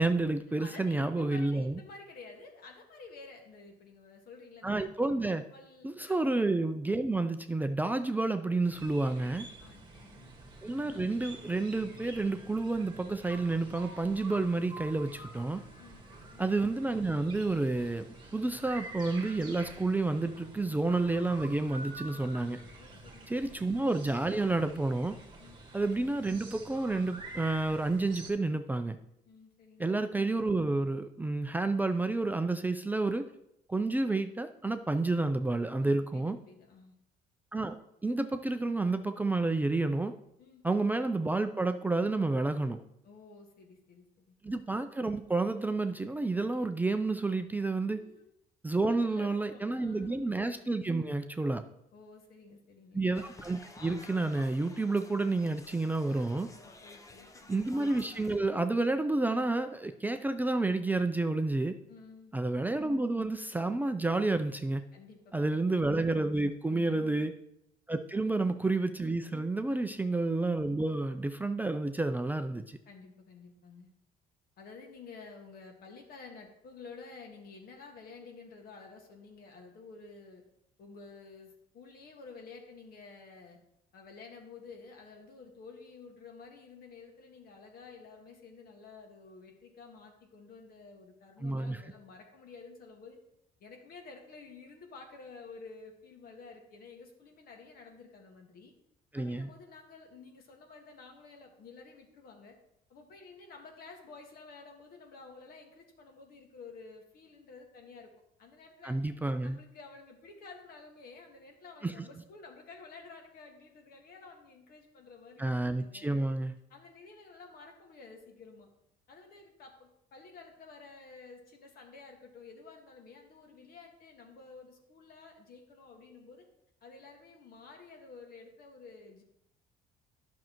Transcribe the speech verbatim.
ஏன்ட்டு எனக்கு பெருசா அதாங்க இந்த ஞாபகம் இல்ல. மாரி இந்த மாரி கிடையாது. அத மாரி வேற இந்த இப்ப நீங்க சொல்றீங்கல்ல, ஆ இந்த இப்போ இந்த கப்பல் புதுசா ஒரு கேம் வந்துச்சுங்க. இந்த டாட்ஜ் பால் அப்படின்னு சொல்லுவாங்க. என்னன்னா ரெண்டு ரெண்டு பேர் ரெண்டு குழுவா இந்த பக்கம் சைடுல நின்னுப்பாங்க. பஞ்சு பால் மாரி கையில வச்சுக்கிட்டோம். அது வந்து நாங்க வந்து ஒரு புதுசா அப்ப வந்து எல்லா ஸ்கூல்லயும் வந்துட்டுருக்கு. ஜோனல்லலாம் அந்த கேம் வந்துச்சுன்னு சொன்னாங்க. சரி சும்மா ஒரு ஜாலியா விளையாட போனோம். அது எப்படின்னா ரெண்டு பக்கம் ரெண்டு அ ஒரு அஞ்சு, அஞ்சு பேர் நின்னுப்பாங்க. ம். சரிங்க. எல்லார் கையிலயும் ஒரு ஒரு ம் ஹேண்ட் பால் மாரி ஒரு அந்த சைஸ்ல ஒரு கொஞ்சம் வெயிட்டா ஆனா பஞ்சு தான் அந்த பால் அந்த இருக்கும். புரியுது, புரியுது. ஆ. ஆ இந்த பக்கம் இருக்கிறவங்க அந்த பக்கம் மேல எறியணும். ம். அவங்க மேல அந்த பால் படக்கூடாது. நம்ம விலகணும். ஓ! சரி, சரி, சரி. இது பார்க்க ரொம்ப குழந்தைத்தனமா இருந்துச்சு. என்னடா இதெல்லாம் ஒரு கேம்ன்னு சொல்லிட்டு இத வந்து ஜோனல் புதுசா லெவல்ல இருக்கும். ஏன்னா ஆ. இந்த கேம் நேஷனல் கேம்ங்க ஆக்சுவலா. ஓ! சரிங்க, சரிங்க. இது ஏதோ கண்ட்ரி இருக்கு. நானு YouTubeல கூட நீங்க அடிச்சீங்கன்னா வரும். இந்த மாரி விஷயங்கள் அது விளையாடும்போது ஆனா கேட்கறக்கு தான் வேடிக்கையா இருந்துச்சே ஒழிஞ்சு, ம். அத விளையாடும்போது வந்து செம்ம ஜாலியா இருந்துச்சுங்க. கண்டிப்பா, அதிலிருந்து கண்டிப்பா. விலகுறது, குமியறது, அ திரும்ப நம்ம குறி வச்சு வீசுறது, இந்த மாரி விஷயங்கள்லாம் ரொம்ப டிஃபரெண்ட்டா இருந்துச்சு. அது நல்லா இருந்துச்சு. கண்டிப்பா, கண்டிப்பாங்க. அதாவது நீங்க உங்க பள்ளிக்கால நட்புகளோட நீங்க என்னலாம் விளையாண்டீங்கன்றத அழகா சொன்னீங்க. அதாவது ஒரு உங்க ஸ்கூல்லயே ஒரு விளையாட்ட நீங்க அ விளையாடும்போது, அத வந்து ஒரு தோல்வியுற்ற மாரி இருந்த நேரத்துல நீங்க அழகா எல்லாருமே சேர்ந்து நல்லா அத ஒரு வெற்றிக்கா மாத்தி கொண்டு வந்த ஒரு தருணம்லாம் ஆமாங்க. என்னால மறக்க முடியாதுன்னு சொல்லும்போது, எனக்குமே அந்த இடத்துல இருந்து பார்க்குற ஒரு ஃபீல் மாரி தான் இருக்கு. ஏன்னா எங்க ஸ்கூல்லயுமே நெறைய நடந்திருக்கு அந்த மாதிரி. சரிங்க. அப்படின்னும்போது நாங்க நீங்க சொன்ன மாரி தான் நாங்களும் எல்லா எல்லாரையும் விட்டுருவாங்க. அப்ப போய் நின்னு நம்ம கிளாஸ் பாய்ஸ்லாம் விளையாடும்போது, நம்மள அவங்களலாம் என்கரேஜ் பண்ணும்போது இருக்கிற ஒரு ஃபீல்ன்றது தனியா இருக்கும். அந்த நேரத்துல கண்டிப்பாங்க. நம்மளுக்கு அவனுங்கள பிடிக்காதுனாலுமே, அந்த நேரத்துல அவனுங்க நம்ம ஸ்கூல் நம்மளுக்காக விளையாடுறானுங்க அப்டின்றதுக்காகவே அவனுங்க என்கரேஜ் பண்ற மாரி ஆ இருக்குங்க. நிச்சயமாங்க. அந்த நினைவுகள்லாம் மறக்க முடியாது சீக்கிரமா. அது வந்து தப்பு பள்ளி காலத்துல வர சின்ன சண்டையா இருக்கட்டும், எதுவா இருந்தாலுமே அந்த ஒரு விளையாட்டு நம்ப ஒரு ஸ்கூல்ல ஜெயிக்கணும் அப்டின்னும்போது, அது எல்லாருமே மாறி அது ஒரு இடத்துல ஒரு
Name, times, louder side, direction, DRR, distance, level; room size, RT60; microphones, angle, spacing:
voice 1, 0.0-1.8 4.6-5.4 5.8-9.5 10.6-15.6 16.4-22.6 23.3-25.2 25.7-29.0 29.8-33.3 33.7-36.4 37.5-40.1 40.6-42.8 44.4-48.0 48.6-51.6 52.9-56.5 57.5-61.8 62.3-64.8 65.3-67.3 67.9-72.8 91.4-91.8 99.1-99.5 108.8-109.6 111.8-111.9 115.4-116.5, right 2 dB, 10° right, 8 dB, 0.4 m, -30 dB
voice 2, 0.6-4.8 5.5-6.3 9.6-10.3 15.8-16.5 22.8-23.5 25.4-25.6 29.2-30.0 35.8-36.9 40.4-40.6 43.0-44.4 47.9-48.2 48.8-50.2 51.9-53.1 56.5-57.5 61.9-62.3 64.9-65.6 66.7-67.3 68.1-68.6 69.7-70.0 72.8-73.9 74.6-80.4 80.8-83.6 83.9-93.2 93.6-98.7 99.1-102.5 102.9-108.1 108.4-109.0 109.4-116.2 116.7-118.7 119.1-126.4 126.8-129.2, left 4 dB, 60° left, 2 dB, 1.7 m, -51 dB
sound 1, 8.6-28.3, right 2 dB, 25° right, 1.6 m, -49 dB
sound 2, 53.1-58.4, left 2 dB, 20° left, 0.8 m, -52 dB
10.5 x 6.2 x 3.0 m, 0.78 s
cardioid pair, 110°, 17 cm